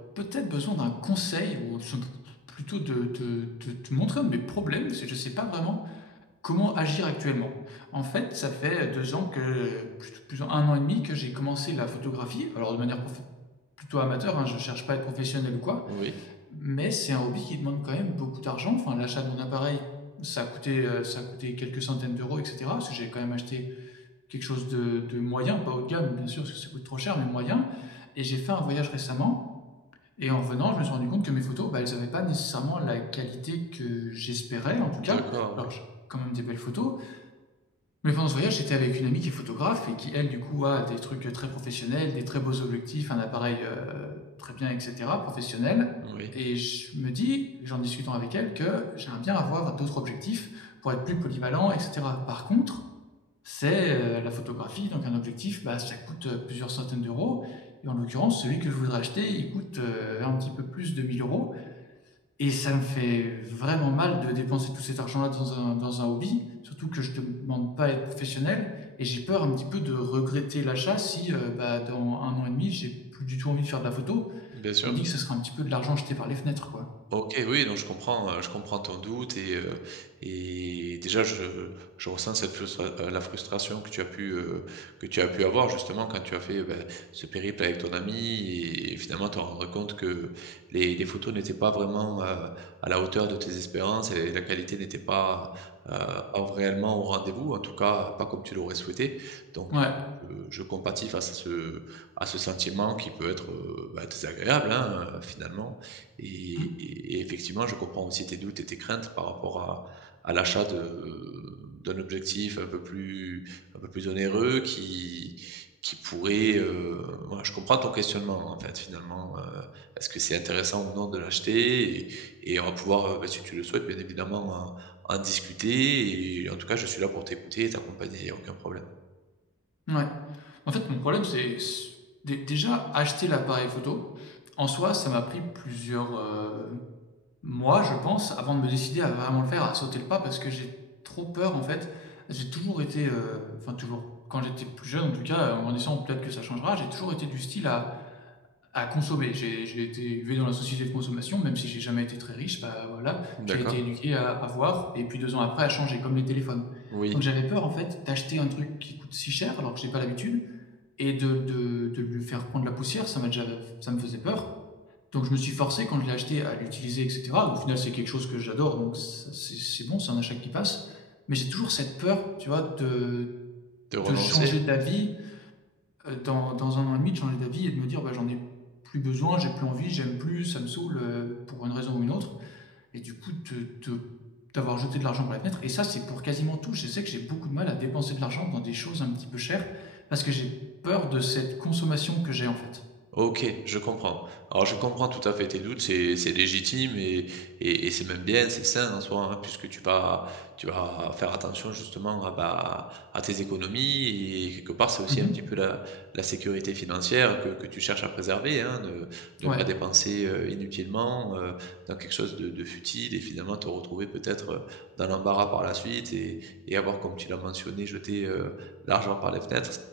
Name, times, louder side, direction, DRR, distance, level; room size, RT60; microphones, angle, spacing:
voice 1, 0.2-6.1 6.4-13.2 13.8-19.8 20.2-23.7 24.3-29.4 30.2-35.2 35.6-35.8 36.1-37.2 38.0-44.1 44.4-45.9 46.3-52.8 53.5-61.6 62.4-74.2 74.5-74.6 74.8-76.8 99.7-100.0 106.5-106.7 129.9-131.9 132.2-136.8 137.4-140.7 141.0-144.0 144.3-148.3 148.7-156.6 157.1-160.4 161.0-164.4 165.1-171.0 171.3-173.3 174.0-175.5 176.0-178.4 178.9-182.7 182.9-184.0 184.5-190.5 190.8-192.7 205.1-205.3 209.4-209.6, left 3 dB, 80° left, 6 dB, 0.6 m, -29 dB
voice 2, 35.0-35.6 46.0-46.3 74.6-75.0 77.1-99.7 100.2-128.8 153.4-153.7 156.9-157.2 173.9-174.6 193.1-219.8, right 6 dB, 50° right, 10 dB, 0.3 m, -30 dB
8.3 x 4.6 x 2.6 m, 1.3 s
head